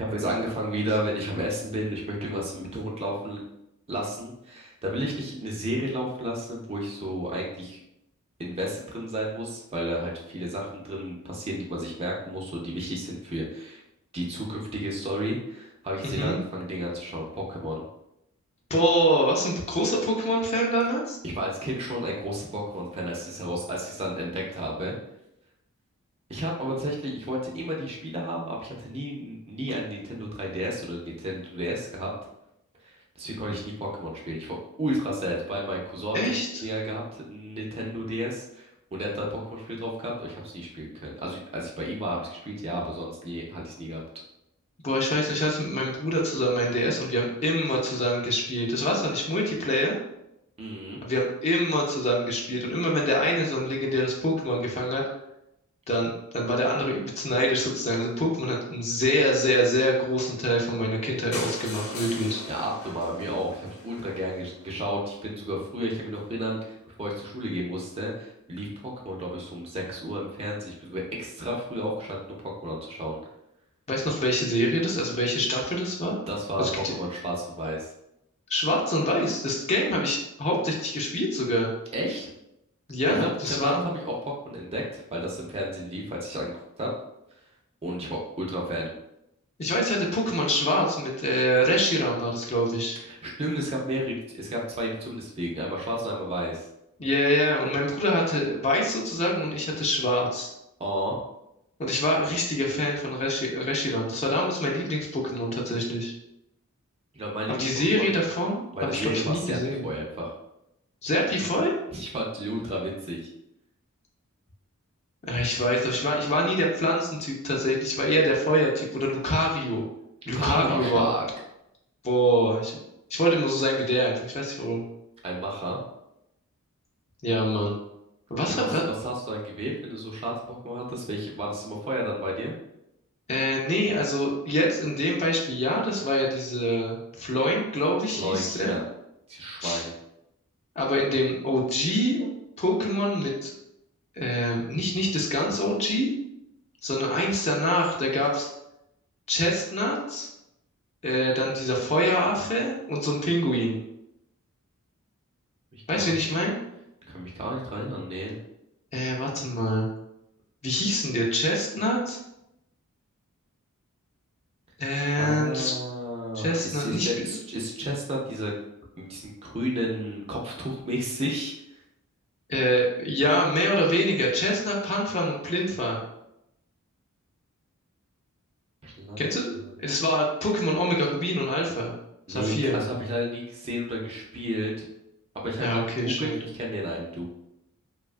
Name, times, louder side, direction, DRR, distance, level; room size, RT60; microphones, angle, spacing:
voice 1, 0.0-3.4 3.9-7.8 8.4-13.8 14.1-17.8 21.2-24.9 26.3-32.1 32.8-36.2 36.6-44.0 50.6-51.0 62.5-73.2 76.3-77.9 81.9-82.3 83.1-86.5 86.8-86.9 87.8-88.9 93.0-96.7 100.8-101.2 107.1-107.7 107.9-108.1 108.7-110.3 111.9-113.2 120.2-121.3 125.2-125.8 128.5-128.7 129.0-132.5 138.2-138.8 139.3-139.9 155.7-156.3 157.1-158.3 165.2-168.5 169.0-171.8 178.8-179.2 179.5-179.7 182.3-184.9 185.3-185.7 186.0-187.2, equal, 25° right, -1 dB, 0.4 m, -32 dB
voice 2, 16.0-16.4 18.7-21.2 36.1-36.5 44.8-50.0 51.0-55.0 55.9-62.4 73.9-76.2 76.6-76.9 78.5-81.7 82.9-83.8 89.6-93.0 97.0-100.5 101.8-106.1 107.5-109.9 111.0-111.7 115.3-119.8 120.3-121.1 122.0-122.7 123.1-124.8 127.2-127.7 128.3-128.8 133.3-138.8 139.6-139.8 140.8-142.3 142.6-143.5 144.2-146.1 146.8-148.5 149.3-150.3 151.0-153.8 155.9-156.6 158.9-159.9 160.6-162.2 164.8-165.7 166.3-167.2 172.5-176.0 179.2-179.5 179.8-181.9 182.3-182.8 185.6-186.4, equal, 30° left, -1 dB, 0.4 m, -25 dB
sound 1, 61.3-65.2 65.8-65.9 66.2-66.3 66.6-66.7 66.8-66.9, left 2 dB, 80° left, 0.7 m, -39 dB
2.7 x 2.3 x 2.4 m, 0.83 s
head